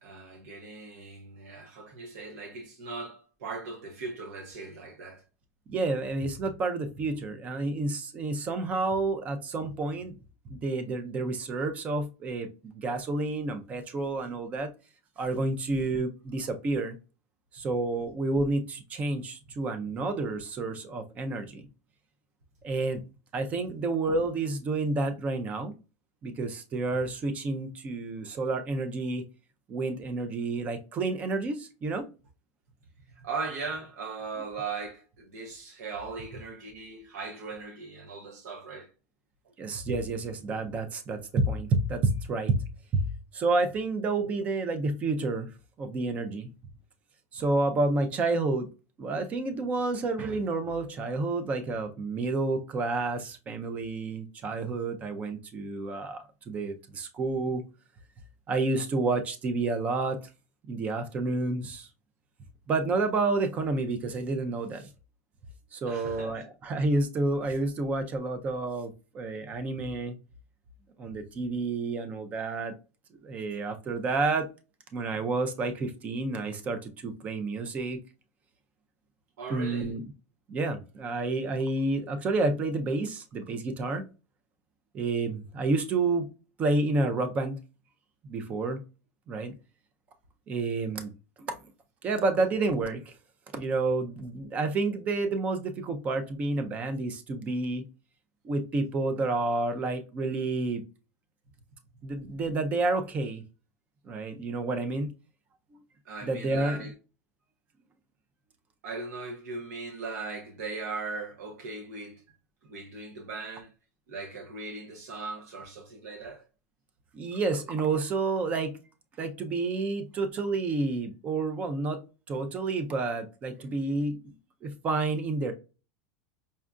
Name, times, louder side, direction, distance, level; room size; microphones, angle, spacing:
voice 1, 0.0-5.2 33.2-38.9 65.8-66.5 79.4-79.9 106.0-106.9 108.8-112.2 112.6-113.7 114.1-116.5, right 4 dB, 90° right, 0.8 m, -39 dB
voice 2, 5.7-10.1 10.5-14.7 15.2-17.0 17.5-21.7 22.6-23.0 23.3-25.8 26.2-29.2 29.7-32.1 39.6-42.6 42.9-45.5 45.8-46.5 47.3-48.7 49.0-57.6 58.5-60.2 60.7-61.9 62.7-64.9 65.7-70.2 71.0-72.7 73.2-74.5 74.9-78.0 79.5-80.1 80.5-84.0 84.9-86.3 86.6-87.6 88.2-88.8 89.3-89.5 90.5-91.1 91.4-91.6 92.0-93.1 93.5-97.8 98.4-100.8 102.0-103.4 104.0-105.1 106.2-106.8 117.1-118.8 119.2-122.0 122.3-124.2 124.6-125.5, right 3 dB, 15° right, 0.4 m, -29 dB
5.2 x 2.3 x 2.4 m
supercardioid pair, 175°, 8 cm